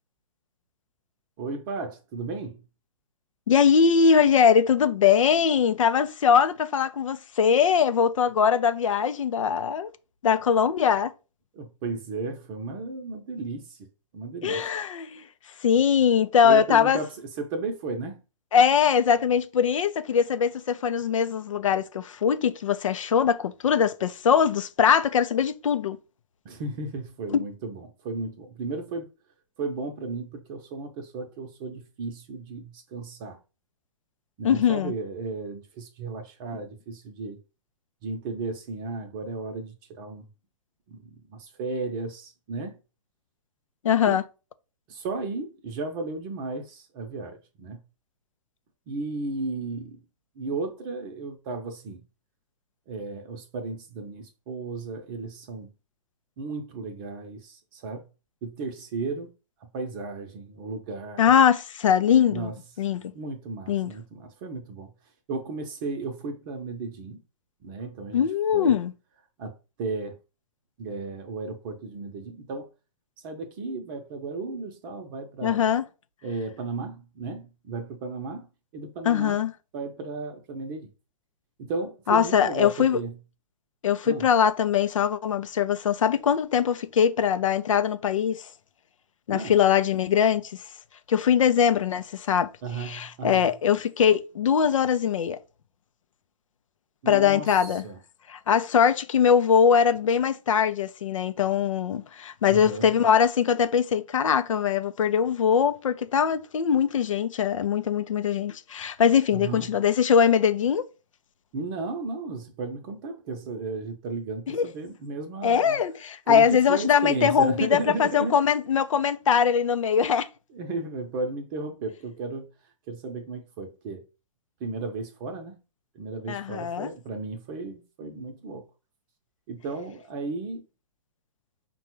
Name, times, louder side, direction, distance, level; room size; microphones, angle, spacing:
voice 1, 1.4-2.6 11.5-13.9 14.1-14.6 16.4-18.2 26.4-29.1 29.6-33.4 34.4-37.4 38.0-40.3 40.9-42.8 44.1-44.2 44.9-47.8 48.9-50.0 50.4-52.0 52.9-55.7 56.4-58.0 58.4-59.3 59.7-61.3 62.3-62.5 62.8-62.9 63.1-64.9 65.3-67.2 67.6-68.7 69.4-70.2 70.8-72.7 73.2-75.7 76.2-78.5 78.7-79.4 79.7-80.9 81.6-83.1 84.0-84.3 89.3-89.5 92.6-93.5 97.0-98.0 102.5-102.9 109.3-109.7 111.5-115.8 116.3-118.4 120.5-122.5 122.9-124.0 124.6-125.5 125.9-128.6 129.5-130.6, right 3 dB, 40° right, 0.7 m, -34 dB
voice 2, 3.5-9.9 10.2-11.1 14.4-15.2 15.6-17.0 18.5-26.0 27.3-27.4 34.4-34.9 43.8-44.2 61.2-62.5 62.8-63.0 63.7-63.9 68.1-68.9 75.4-75.9 79.0-79.5 82.1-83.0 83.8-88.5 89.3-90.6 91.1-92.5 92.8-95.4 97.1-97.8 98.3-110.9 114.5-114.7 115.4-120.3 126.3-126.9, left 7 dB, 70° left, 0.5 m, -22 dB
5.3 x 2.2 x 3.0 m
hypercardioid pair, 120°, 17 cm